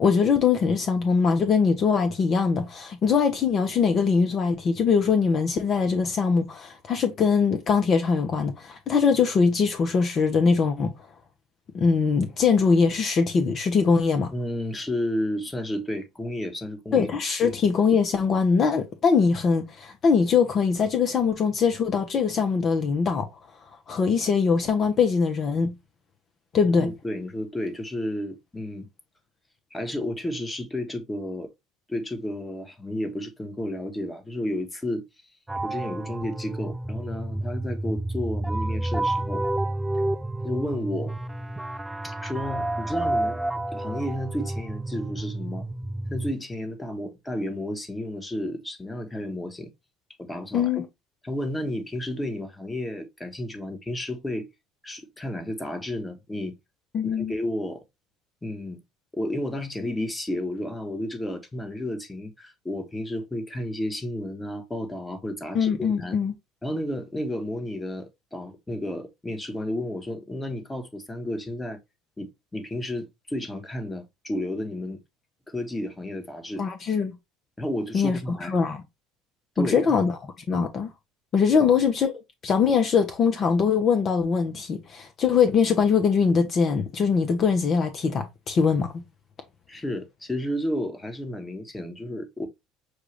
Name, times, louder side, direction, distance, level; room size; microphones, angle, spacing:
voice 1, 0.0-10.9 11.7-14.3 16.9-23.3 23.9-25.7 26.5-26.9 50.5-50.9 56.9-57.4 65.5-66.3 76.6-77.2 77.9-78.2 78.5-78.8 79.6-80.1 80.5-80.9 81.3-82.1 82.4-89.0, left 5 dB, 45° left, 0.8 m, -22 dB
voice 2, 14.3-17.1 17.4-17.5 26.8-28.9 29.7-31.5 31.9-35.0 35.6-39.4 40.4-41.1 42.0-43.4 43.7-45.7 46.1-49.7 50.2-50.7 51.2-54.5 54.8-56.6 57.0-57.8 58.4-58.8 59.1-66.2 66.6-71.8 72.2-75.0 75.5-76.6 77.6-78.6 79.6-80.0 81.6-81.7 89.7-92.5, left 1 dB, 15° left, 1.2 m, -32 dB
sound 1, 35.5-46.3, right 1 dB, 10° right, 0.3 m, -30 dB
6.3 x 2.4 x 3.1 m
hypercardioid pair, 80°, 0 cm